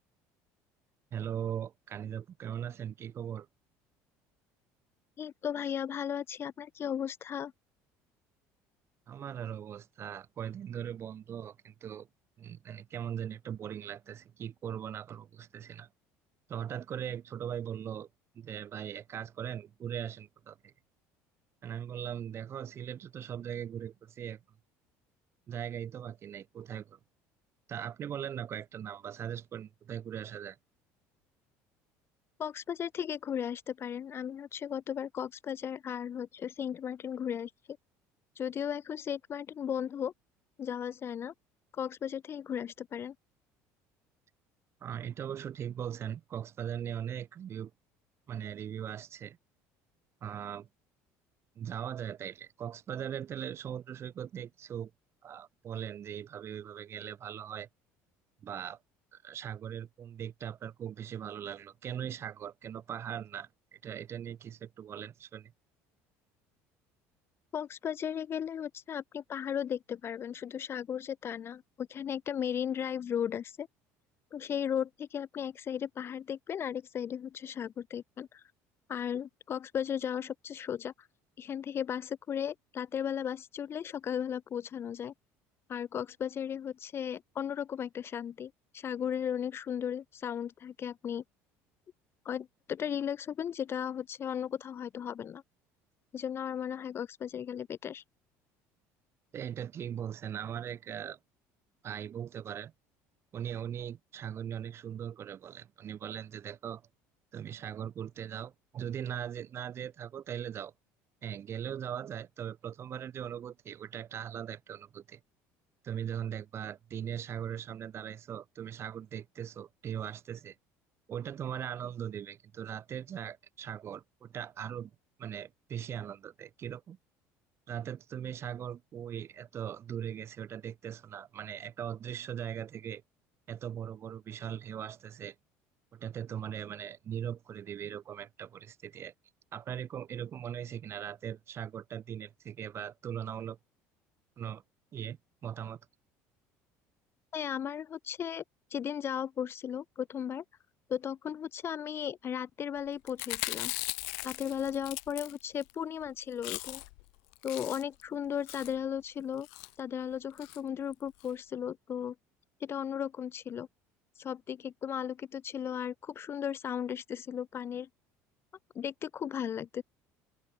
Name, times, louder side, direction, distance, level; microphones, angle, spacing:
voice 1, 1.1-3.5 9.1-12.1 12.4-15.9 16.5-18.1 18.3-20.7 21.6-24.4 25.5-27.0 27.7-30.6 44.8-47.7 48.3-49.4 50.2-50.7 51.5-54.9 55.2-57.7 58.4-58.8 59.1-65.5 99.3-101.2 101.8-102.7 103.3-106.8 107.3-110.7 111.2-115.2 115.8-120.5 121.1-124.9 125.2-127.0 127.7-133.0 133.5-135.3 135.9-139.1 139.5-143.6 144.4-144.6 144.9-145.8, right 9 dB, 40° right, 5.1 m, -40 dB
voice 2, 5.2-7.5 32.4-37.5 38.4-40.1 40.6-41.3 41.7-43.1 67.5-73.7 74.3-78.4 78.9-81.1 81.4-85.1 85.7-91.2 92.3-95.4 96.1-98.0 147.3-148.4 148.7-150.4 150.9-153.7 154.2-156.8 157.4-159.5 159.8-162.2 162.6-163.7 164.2-167.9 168.8-169.8, left 8 dB, 40° left, 1.9 m, -36 dB
Chewing mastication, 153.1-155.7 156.0-156.1 156.3-157.0 157.3-158.0 158.5-158.8 159.4-159.7 160.4-160.6 160.9-161.0 161.2-161.3, left 40 dB or more, 85° left, 2.4 m, -38 dB
cardioid pair, 120°, 7 cm